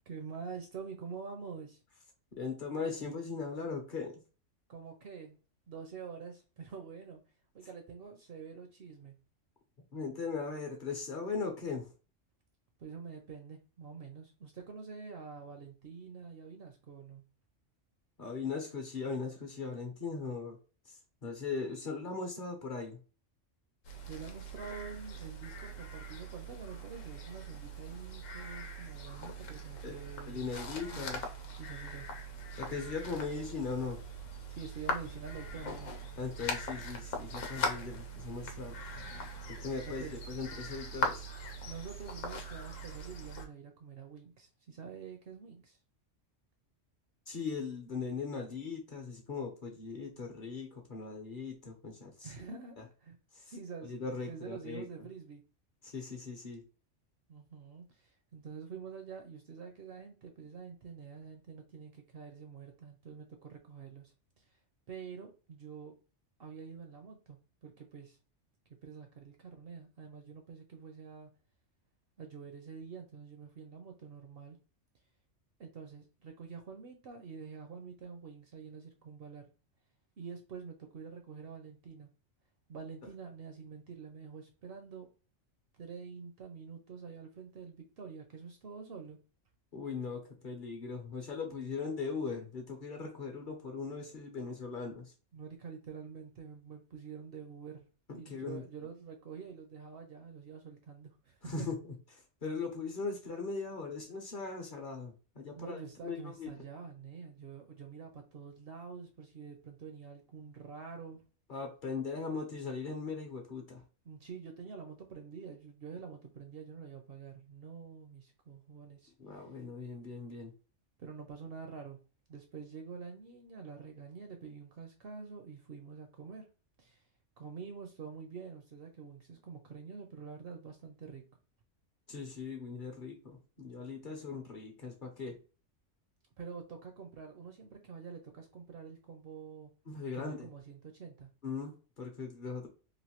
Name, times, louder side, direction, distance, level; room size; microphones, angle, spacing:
voice 1, 0.1-1.8 4.7-5.4 5.7-7.2 7.5-9.2 12.8-17.2 24.1-30.5 30.9-31.2 31.6-32.1 32.5-32.6 34.5-35.9 39.8-40.2 41.6-45.8 52.2-53.2 53.5-53.9 54.2-55.4 57.3-64.4 64.9-65.9 66.4-68.2 68.8-71.3 72.2-74.6 75.6-79.5 80.2-82.1 82.7-85.1 85.8-89.2 95.3-97.8 98.1-101.7 105.6-111.2 114.0-119.4 121.0-122.0 122.3-126.5 126.8-127.0 127.4-131.2 136.4-139.7 140.0-141.3, right 6 dB, 60° right, 0.7 m, -47 dB
voice 2, 2.4-4.2 9.9-11.9 18.2-20.6 21.2-23.0 29.8-30.0 30.3-31.2 32.6-34.0 36.2-38.8 39.5-41.3 47.3-52.3 53.3-53.5 53.8-54.8 55.8-56.6 89.7-95.1 98.1-98.6 101.4-101.9 102.4-106.5 111.5-113.8 119.2-120.5 132.1-133.2 133.6-135.4 139.9-140.5 141.4-142.7, left 4 dB, 50° left, 0.8 m, -39 dB
sound 1, 23.8-43.5, left 1 dB, 85° left, 1.1 m, -41 dB
3.1 x 2.5 x 2.9 m
omnidirectional pair, 1.3 m